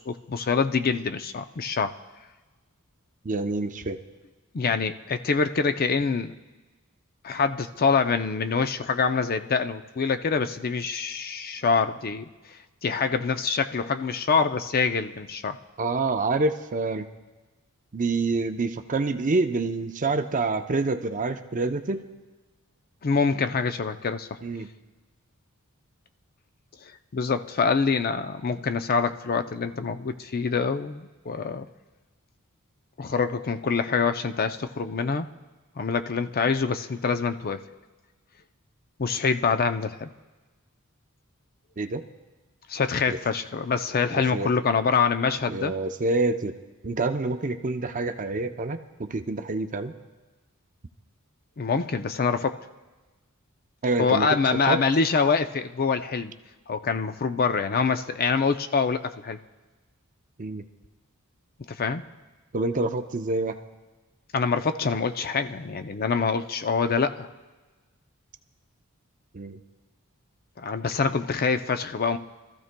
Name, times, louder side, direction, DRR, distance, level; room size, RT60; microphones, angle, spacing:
voice 1, 0.0-1.9 4.5-6.3 7.2-12.3 12.8-15.6 23.0-24.3 27.1-31.7 33.0-35.3 35.8-37.6 39.0-40.1 42.7-45.8 51.6-52.6 54.0-56.3 56.7-59.4 61.7-62.0 64.3-67.3 70.6-72.2, left 5 dB, 45° left, 9 dB, 0.5 m, -25 dB
voice 2, 3.2-4.0 15.8-17.1 17.9-22.1 24.4-24.7 41.8-42.0 43.1-43.2 44.1-44.5 45.5-46.5 46.8-49.9 53.8-54.3 54.7-54.8 60.4-60.6 62.5-63.6 69.3-69.6, right 3 dB, 35° right, 7 dB, 0.6 m, -27 dB
25.0 x 14.0 x 2.2 m, 1.2 s
head